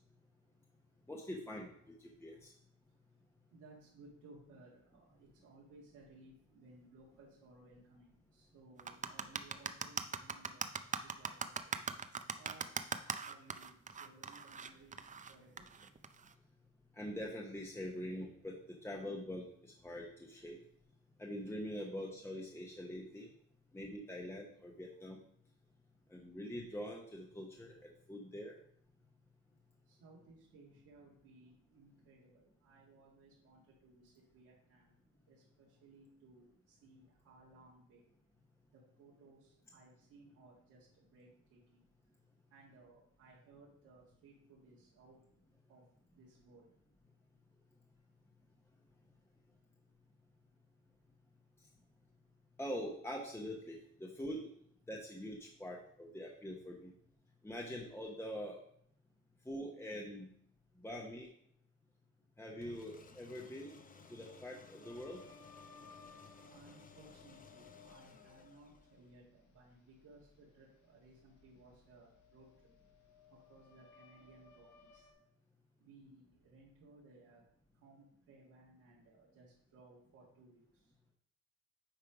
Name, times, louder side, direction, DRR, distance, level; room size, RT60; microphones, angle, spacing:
voice 1, 1.1-2.5 16.9-20.6 21.2-23.3 23.7-25.2 26.1-28.5 52.6-54.5 54.9-56.9 57.4-58.6 59.4-60.3 60.8-61.3 62.4-63.7 64.1-65.2, equal, 10° left, -1 dB, 1.0 m, -44 dB
voice 2, 3.5-11.7 12.4-12.7 13.3-15.8 29.9-34.9 35.3-38.0 38.7-41.8 42.5-45.2 45.7-45.8 46.1-46.7 66.5-69.2 69.5-72.5 73.5-75.1 75.8-77.4 77.8-80.6, right 2 dB, 85° right, -6 dB, 1.9 m, -61 dB
sound 1, 8.8-16.3, right 6 dB, 25° right, 0.5 m, -40 dB
sound 2, 62.6-69.1, left 4 dB, 30° left, 0.7 m, -59 dB
sound 3, 64.8-75.1, left 4 dB, 75° left, 1.9 m, -62 dB
8.8 x 3.3 x 4.9 m, 0.67 s
cardioid pair, 90°, 30 cm